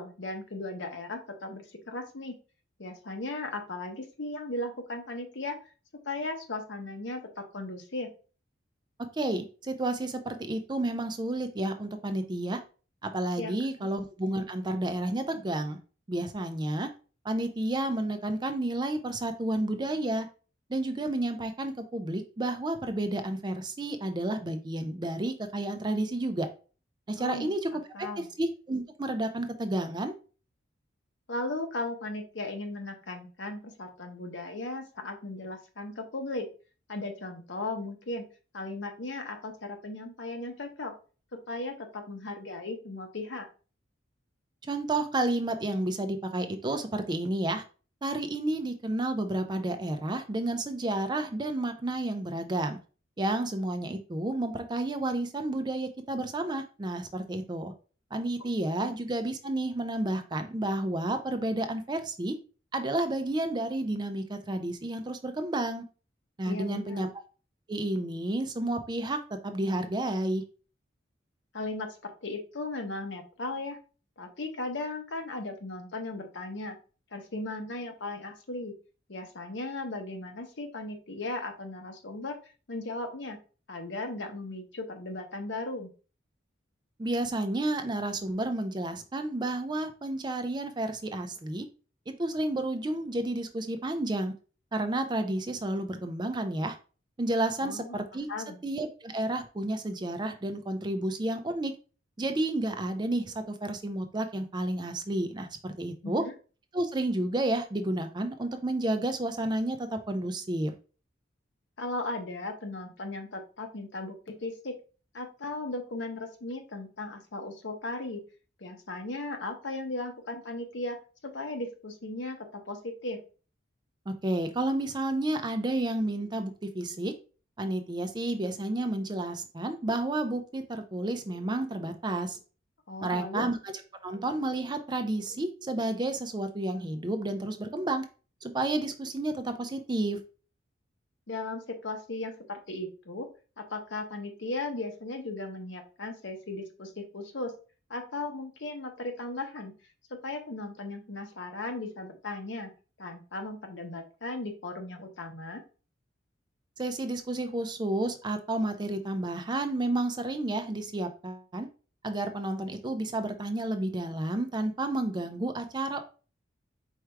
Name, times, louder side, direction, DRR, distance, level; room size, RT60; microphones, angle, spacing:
voice 1, 0.0-2.4 2.8-5.6 6.0-8.1 13.4-13.5 13.8-13.9 27.2-28.3 31.3-36.5 36.9-38.2 38.5-40.9 41.5-43.5 58.7-58.9 66.5-67.0 71.5-73.8 74.2-76.8 77.1-78.7 79.1-82.4 82.7-83.4 83.7-85.9 97.6-98.0 98.3-98.6 106.0-106.3 111.8-114.7 115.1-118.2 118.6-121.0 121.3-123.2 132.9-133.5 141.3-143.3 143.6-147.5 147.9-149.7 150.1-152.7 153.0-155.6, left 2 dB, 70° left, 5 dB, 0.9 m, -37 dB
voice 2, 9.1-12.6 13.0-15.8 16.1-16.9 17.2-20.3 20.7-26.5 27.1-28.1 28.4-30.1 44.6-47.6 48.0-52.8 53.2-57.7 58.1-62.3 62.7-65.8 66.4-67.1 67.7-69.2 69.4-70.4 87.0-91.7 92.1-94.4 94.7-96.8 97.2-98.3 98.6-101.7 102.2-106.2 106.7-110.7 124.1-127.1 127.6-132.4 133.0-133.7 134.0-138.1 138.4-140.2 156.8-161.7 162.0-166.0, right 1 dB, 20° right, 7 dB, 0.4 m, -31 dB
4.6 x 2.3 x 4.5 m, 0.36 s
head